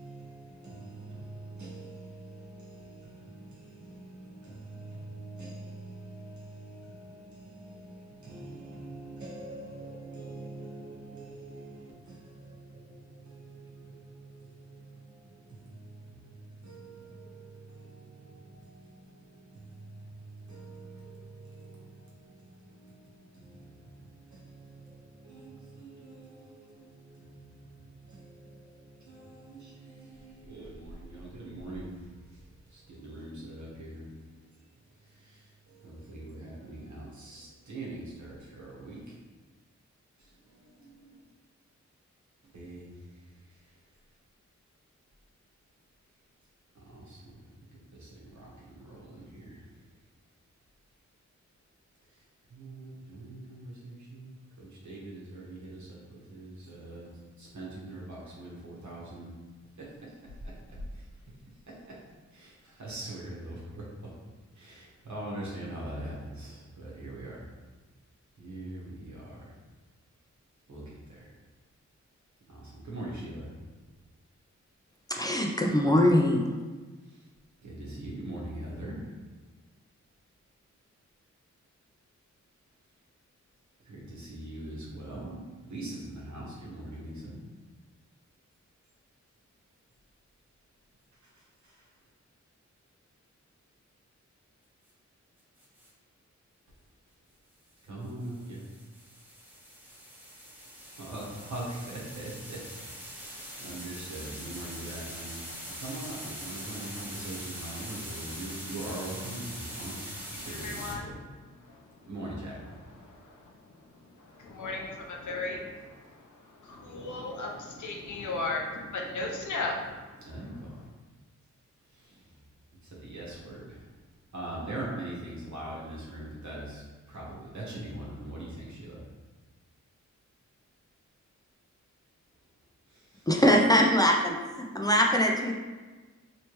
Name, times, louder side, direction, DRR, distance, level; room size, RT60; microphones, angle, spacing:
voice 1, 0.0-34.6 35.0-39.1 40.2-41.3 42.5-43.6 46.7-49.6 52.5-57.1 57.4-59.3 59.8-60.5 60.9-61.0 61.7-62.0 62.3-64.1 64.5-67.5 68.4-69.5 70.7-71.3 72.5-73.5 77.0-77.2 77.6-79.1 83.8-87.4 91.2-91.9 97.8-98.7 101.0-102.6 103.1-105.4 105.8-110.1 110.4-110.9 112.1-112.7 120.2-120.7 121.9-122.4 122.8-123.9 124.3-129.0 132.9-133.3, right 1 dB, 70° right, -5 dB, 1.1 m, -43 dB
voice 2, 75.1-76.5 133.3-135.6, left 1 dB, 15° left, 0 dB, 0.3 m, -23 dB
sound 1, 95.6-95.9 98.0-110.9, equal, 5° right, 0.8 m, -43 dB
voice 3, 110.4-111.2 113.0-113.4 114.3-115.9 116.6-120.0, left 2 dB, 80° left, 0 dB, 0.7 m, -35 dB
3.1 x 3.1 x 3.0 m, 1.3 s
wide cardioid pair, 90°, 30 cm